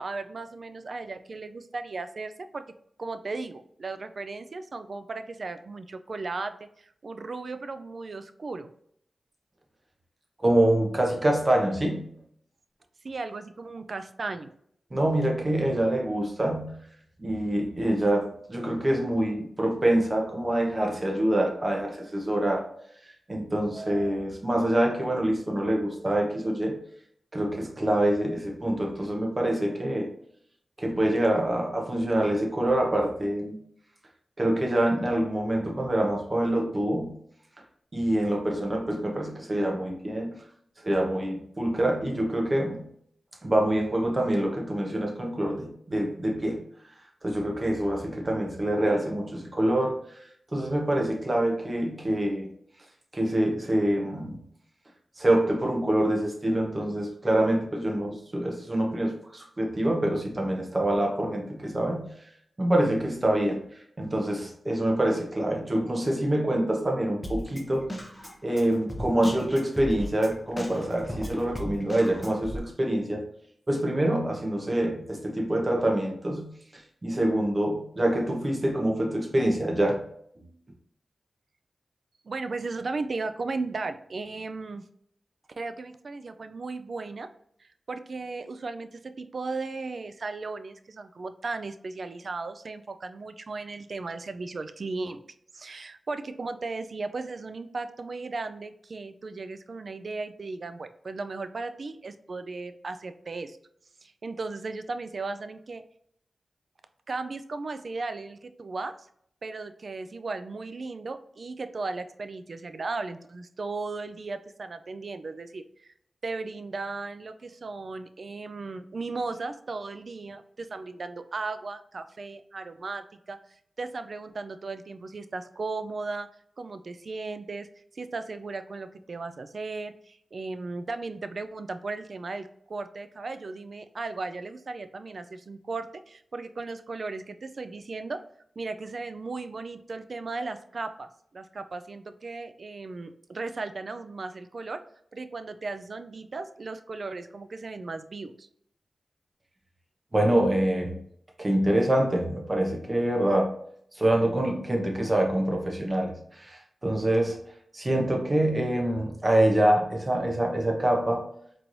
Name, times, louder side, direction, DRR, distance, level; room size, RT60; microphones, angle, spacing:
voice 1, 0.0-2.6 3.0-8.7 13.0-14.5 82.2-84.8 85.6-87.3 87.6-95.2 95.5-103.6 104.0-105.8 107.1-108.9 109.4-115.9 116.2-123.4 123.8-126.3 126.6-127.7 128.0-138.2 138.6-141.1 141.3-144.8 145.1-148.5, right 3 dB, 60° right, 10 dB, 0.3 m, -36 dB
voice 2, 10.4-12.1 14.9-16.7 17.2-22.6 23.3-26.8 27.3-30.1 30.8-33.6 34.4-37.1 37.9-40.4 40.8-42.8 43.4-46.6 47.2-50.0 50.5-52.5 53.1-54.4 55.2-62.1 62.6-63.6 64.0-67.9 68.4-73.2 73.7-76.5 77.0-80.0 150.1-151.0 151.4-153.5 153.9-157.4 157.7-161.2, right 1 dB, 30° right, 1 dB, 0.9 m, -25 dB
Drum kit, 67.2-72.6, equal, 15° left, 0.7 m, -37 dB
4.5 x 3.1 x 2.6 m, 0.68 s
wide cardioid pair, 75°, 0 cm